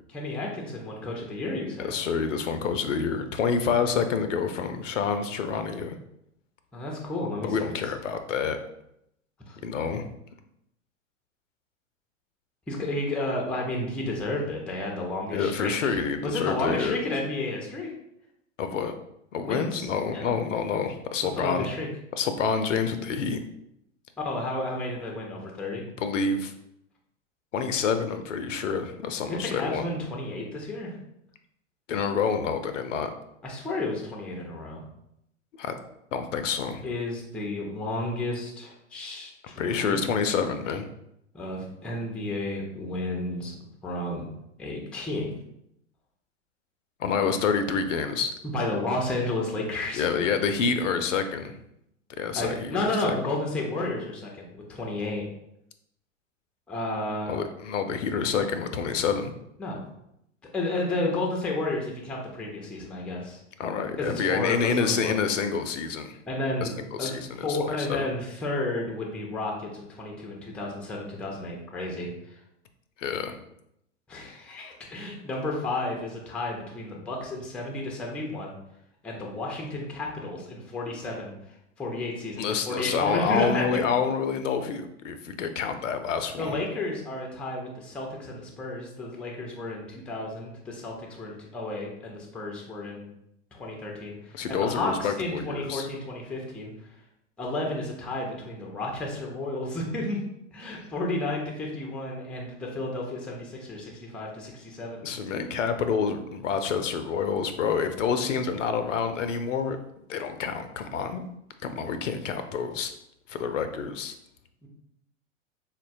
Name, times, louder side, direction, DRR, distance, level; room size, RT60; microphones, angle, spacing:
voice 1, 0.1-1.9 6.7-7.8 9.5-9.6 12.7-17.9 19.4-20.3 21.3-21.9 24.2-25.8 29.3-31.0 33.4-34.8 36.8-40.2 41.3-44.2 44.6-45.3 48.5-50.0 52.4-55.3 56.7-57.4 59.6-59.9 60.5-63.4 64.0-65.1 66.3-66.7 67.0-72.1 74.1-78.5 79.0-81.3 81.8-83.8 86.4-93.1 93.5-94.3 94.6-96.7 97.4-100.2 100.5-105.0 114.6-114.7, left 2 dB, 5° left, -1 dB, 0.4 m, -32 dB
voice 2, 1.8-6.0 7.4-8.6 9.6-10.1 15.3-17.0 18.6-18.9 19.3-21.7 22.2-23.4 26.0-26.5 27.5-29.8 31.9-33.1 35.6-35.7 36.1-36.9 39.6-40.9 47.0-48.3 49.9-51.6 52.2-53.1 57.3-59.4 63.6-66.2 66.6-68.1 73.0-73.4 82.4-86.6 94.3-95.9 105.0-109.8 110.1-111.2 111.6-112.9 113.3-114.1, left 6 dB, 75° left, 9 dB, 0.5 m, -28 dB
3.9 x 2.2 x 2.6 m, 0.78 s
figure-of-eight pair, 100°, 37 cm